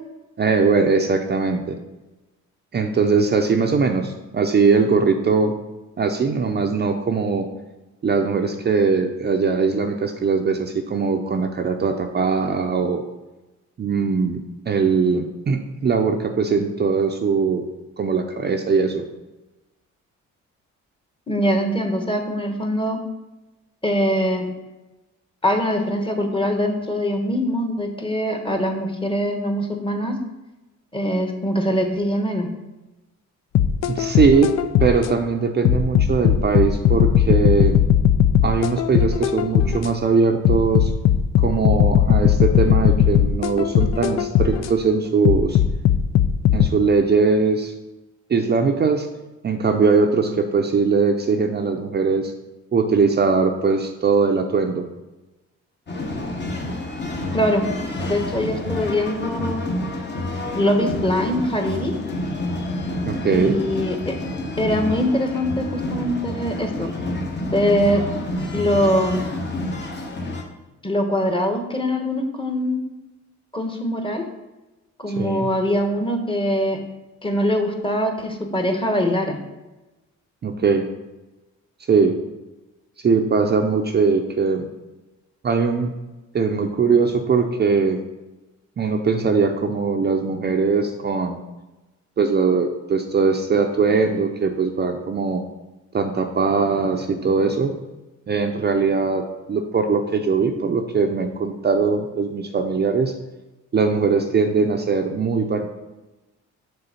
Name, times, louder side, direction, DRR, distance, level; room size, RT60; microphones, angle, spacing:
voice 1, 0.4-1.8 2.7-5.5 6.0-7.5 8.0-13.0 13.8-17.7 18.0-19.0 33.9-34.5 34.8-37.8 38.4-40.9 41.4-45.6 46.5-47.7 48.3-49.1 49.4-52.3 52.7-54.9 63.0-63.6 75.1-75.5 80.4-80.9 81.9-82.2 83.0-84.7 85.4-85.9 86.3-88.0 88.8-91.4 92.2-95.4 95.9-97.8 98.3-103.1 103.7-105.7, right 5 dB, 35° right, 4 dB, 0.6 m, -20 dB
voice 2, 21.3-23.0 23.8-24.5 25.4-30.1 30.9-32.5 57.3-57.6 58.1-59.6 60.6-61.9 63.3-64.1 64.6-66.9 67.4-68.0 68.5-69.2 70.8-72.8 73.5-74.2 75.0-76.8 77.2-79.4, equal, 15° left, 4 dB, 1.0 m, -22 dB
shimmer and stumble xtra, 33.6-35.1 35.7-39.9 40.5-44.7 45.3-46.7, left 10 dB, 60° left, 0.5 m, -17 dB
sound 1, 55.9-70.4, left 1 dB, 35° left, 1.1 m, -28 dB
6.8 x 3.5 x 5.7 m, 1.1 s
cardioid pair, 90°, 30 cm